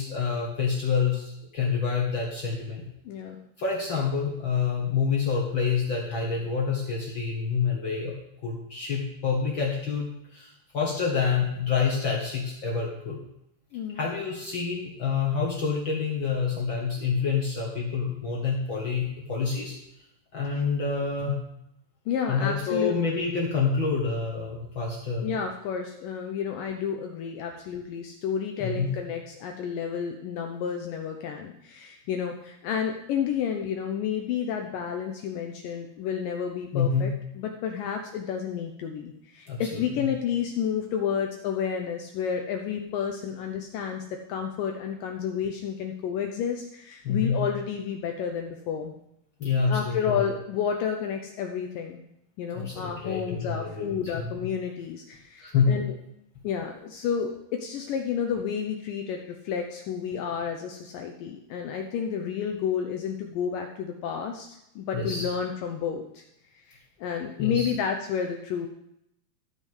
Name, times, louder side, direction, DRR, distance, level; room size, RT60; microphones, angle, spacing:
voice 1, 0.0-2.9 3.6-8.1 8.4-13.2 13.9-19.7 20.3-21.4 22.3-25.3 28.6-28.9 36.7-37.1 39.5-40.1 47.0-47.4 49.4-50.2 52.5-54.3 55.4-55.7 64.9-65.2 67.4-67.7, left 5 dB, 60° left, -4 dB, 1.2 m, -27 dB
voice 2, 3.1-3.4 13.7-14.0 22.1-23.0 25.2-48.9 49.7-52.0 52.4-55.9 56.4-66.2 66.6-68.7, left 7 dB, 85° left, 4 dB, 1.9 m, -31 dB
14.0 x 5.5 x 6.4 m, 0.80 s
omnidirectional pair, 4.9 m